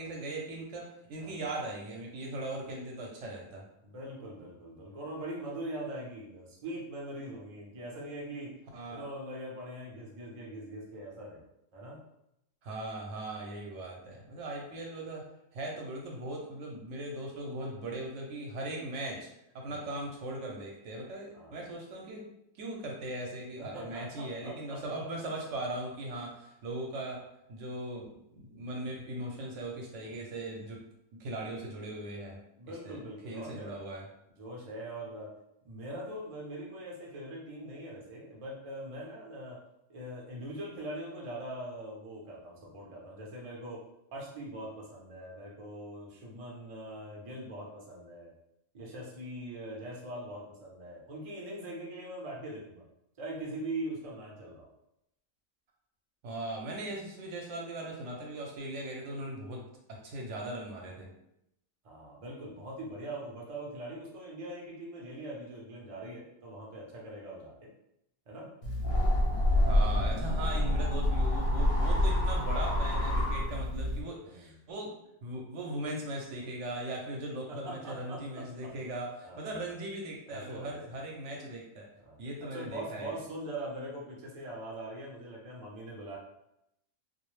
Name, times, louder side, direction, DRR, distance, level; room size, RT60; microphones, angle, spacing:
voice 1, 0.0-3.7 8.7-9.0 12.6-19.3 19.5-22.3 22.6-28.1 28.3-30.8 31.1-32.4 32.8-33.0 33.2-34.0 56.2-61.1 69.7-81.9 82.2-83.1, right 1 dB, 70° right, 0 dB, 0.8 m, -39 dB
voice 2, 3.8-8.6 8.9-11.4 11.7-12.0 14.3-14.4 19.6-19.9 21.3-21.6 23.6-25.0 30.0-30.2 32.6-33.8 34.4-35.3 35.6-39.6 39.9-43.8 44.1-48.3 48.7-52.8 53.2-54.7 61.8-67.7 68.3-68.5 72.3-72.4 74.2-74.5 77.5-78.8 79.2-79.7 80.3-80.9 82.0-86.2, right 1 dB, 50° right, -3 dB, 0.4 m, -42 dB
sound 1, 68.6-74.0, left 1 dB, 85° left, 1.0 m, -27 dB
2.4 x 2.0 x 3.0 m, 0.80 s
omnidirectional pair, 1.4 m